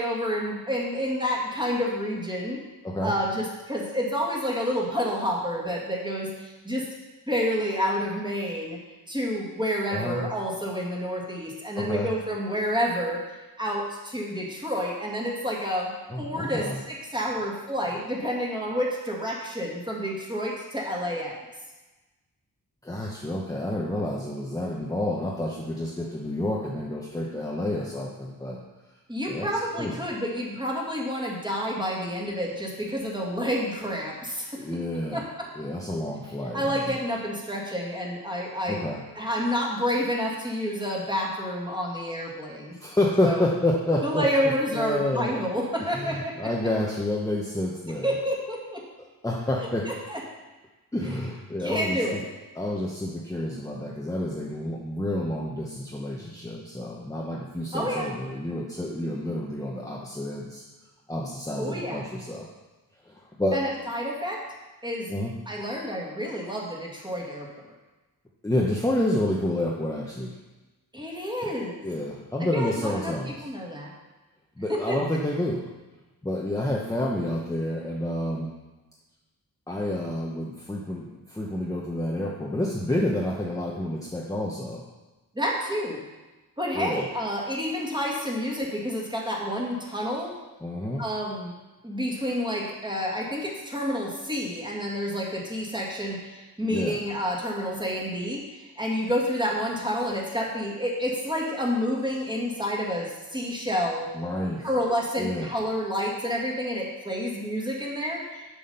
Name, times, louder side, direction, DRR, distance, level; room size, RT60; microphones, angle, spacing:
voice 1, 0.0-2.6 3.0-6.8 7.3-8.8 9.1-13.2 13.6-15.9 16.2-21.4 29.1-34.6 35.1-35.2 36.5-38.8 39.2-42.8 43.2-43.4 44.0-46.5 48.0-48.8 49.9-50.2 51.6-52.2 57.7-58.1 61.6-62.0 63.5-64.4 64.8-65.1 65.5-67.5 70.9-71.8 72.5-73.1 73.4-73.9 74.7-75.0 85.4-86.0 86.6-90.3 91.0-91.5 91.8-104.1 104.6-108.5, equal, 10° right, -3 dB, 1.9 m, -29 dB
voice 2, 2.8-3.1 9.9-10.2 11.8-12.1 16.1-16.8 22.8-28.6 29.3-29.5 29.8-30.0 34.6-35.2 35.6-37.0 38.7-39.0 42.8-44.3 44.7-45.3 45.8-48.2 49.2-49.9 50.9-52.2 52.5-60.6 61.1-62.5 63.0-63.6 65.1-65.3 68.4-70.3 71.4-71.5 71.8-73.5 74.6-75.6 76.2-78.5 79.7-84.8 86.7-87.1 90.6-91.0 96.7-97.0 104.1-104.7 105.2-105.5, left 1 dB, 10° left, -3 dB, 0.9 m, -29 dB
7.3 x 6.3 x 5.5 m, 1.1 s
wide cardioid pair, 105°, 35 cm